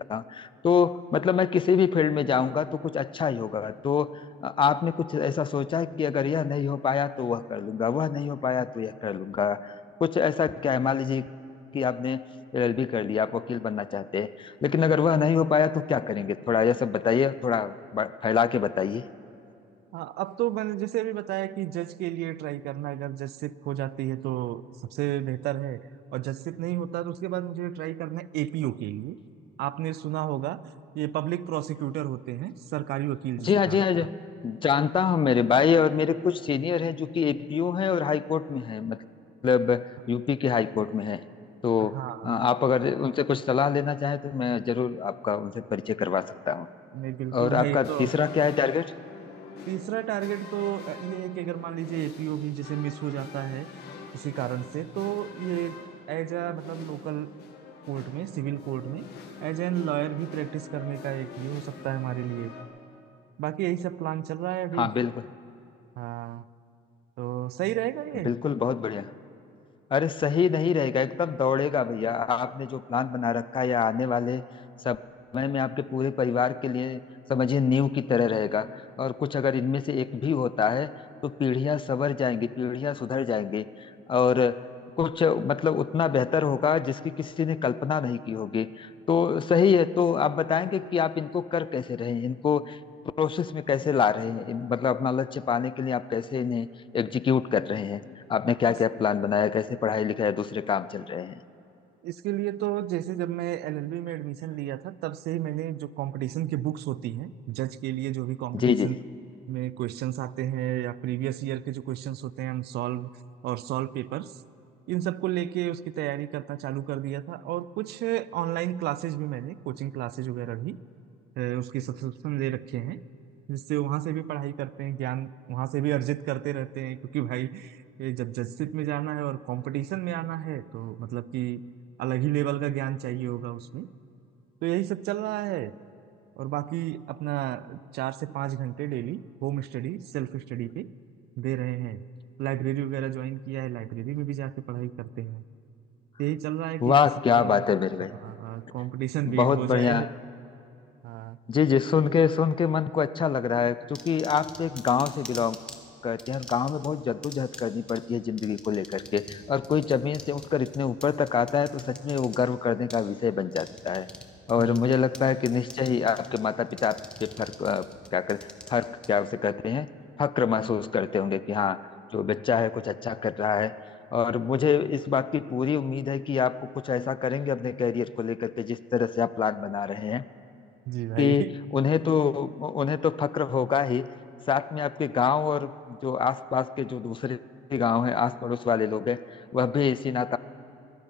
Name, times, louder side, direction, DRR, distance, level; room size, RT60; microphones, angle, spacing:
voice 1, 0.1-11.3 11.7-12.2 12.5-19.0 33.4-34.1 34.4-39.0 39.4-41.2 41.6-42.0 42.2-46.7 47.3-48.9 64.8-65.1 68.2-69.1 69.9-74.4 74.8-75.0 75.3-77.0 77.3-80.9 81.2-84.6 85.0-92.8 93.2-96.7 96.9-98.0 98.3-101.3 108.5-109.0 146.8-148.1 149.3-150.1 151.5-155.6 156.0-164.1 164.5-169.9 170.2-171.8 172.1-173.7 174.1-180.2 181.2-181.4 181.7-184.1 184.5-187.4 187.7-190.4, left 7 dB, 30° left, 17 dB, 0.4 m, -26 dB
voice 2, 19.9-25.8 26.1-29.2 29.6-33.8 41.8-42.4 46.9-48.1 49.7-53.7 54.1-55.8 56.1-57.3 57.9-59.1 59.4-62.5 63.4-64.9 66.0-66.4 67.2-68.3 98.5-98.7 102.0-109.0 109.5-113.1 113.4-114.3 114.9-120.8 121.4-123.0 123.5-131.6 132.0-133.9 134.6-135.7 136.4-140.9 141.4-142.0 142.4-145.4 146.2-147.0 147.3-147.6 148.2-150.1 151.0-151.4 164.6-165.0 171.2-171.3 180.9-181.5, right 14 dB, 75° right, 19 dB, 0.4 m, -31 dB
sound 1, 47.8-62.6, left 4 dB, 70° left, 1.8 m, -44 dB
sound 2, 153.9-155.8 156.2-156.9 157.2-157.6 157.9-158.0 158.4-159.4 159.6-162.4 162.9-163.0 163.5-164.2 164.5-165.2 165.5-166.4 166.7-169.1, left 1 dB, 5° left, 1.4 m, -42 dB
21.5 x 12.5 x 5.3 m, 2.7 s
cardioid pair, 110°, 17 cm